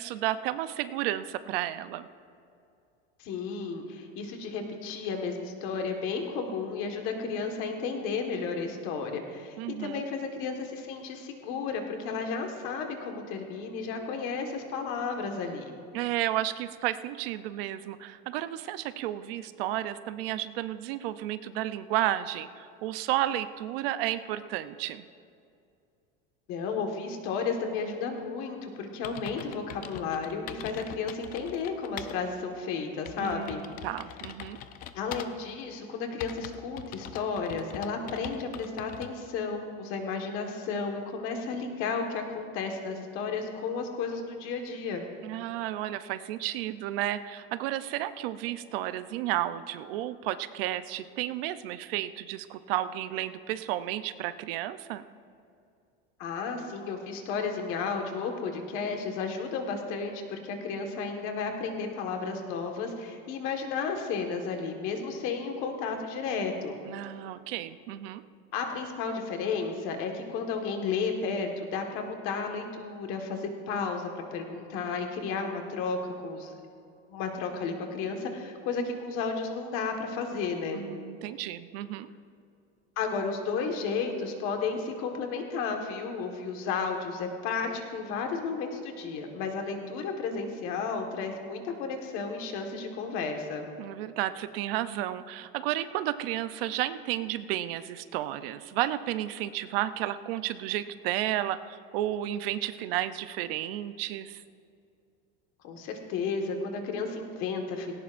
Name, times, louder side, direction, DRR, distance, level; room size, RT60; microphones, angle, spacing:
voice 1, 0.0-2.1 9.6-10.0 15.9-25.1 33.2-34.6 45.2-55.0 66.9-68.2 80.7-82.1 93.8-104.4, right 13 dB, 70° right, 13 dB, 0.6 m, -32 dB
voice 2, 3.2-15.7 26.5-33.6 34.9-45.0 56.2-66.8 68.5-76.5 77.1-80.8 83.0-93.6 105.6-108.0, left 5 dB, 45° left, 3 dB, 1.6 m, -33 dB
sound 1, 28.6-28.7 29.0-32.2 32.5-32.6 33.0-35.5 36.2-39.1, left 10 dB, 30° left, 0.5 m, -43 dB
18.5 x 17.5 x 2.6 m, 2.5 s
cardioid pair, 175°, 30 cm